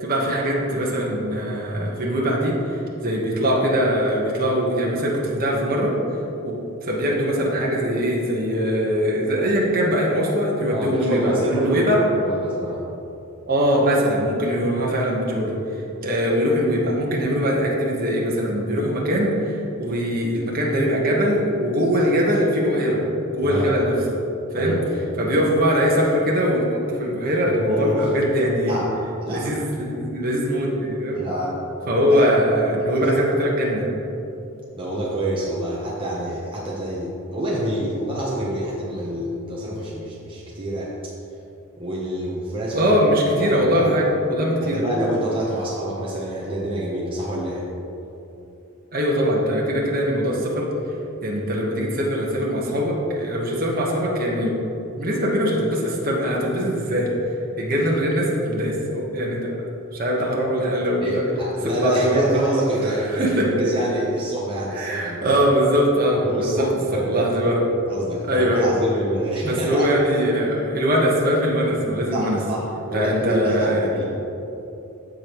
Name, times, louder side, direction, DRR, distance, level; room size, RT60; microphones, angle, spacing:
voice 1, 0.0-5.9 6.4-12.0 13.5-15.5 16.0-23.0 23.3-24.2 24.5-24.8 25.2-28.8 29.3-31.2 31.9-33.9 42.7-44.8 48.9-50.7 51.2-54.6 55.0-57.1 57.6-59.6 59.9-61.2 61.6-62.3 62.8-63.5 64.7-67.6 68.3-68.7 69.4-72.4 72.9-74.1, equal, 40° right, -3 dB, 1.3 m, -22 dB
voice 2, 10.7-12.8 23.4-23.7 24.5-24.9 27.6-28.1 28.6-28.9 29.2-29.5 31.1-31.6 32.1-32.2 32.9-33.3 34.7-40.9 41.8-42.9 43.4-43.9 44.6-47.7 61.0-65.4 66.2-67.3 67.9-69.9 72.1-74.0, right 1 dB, 25° right, -6 dB, 0.9 m, -27 dB
14.5 x 5.2 x 3.1 m, 2.9 s
head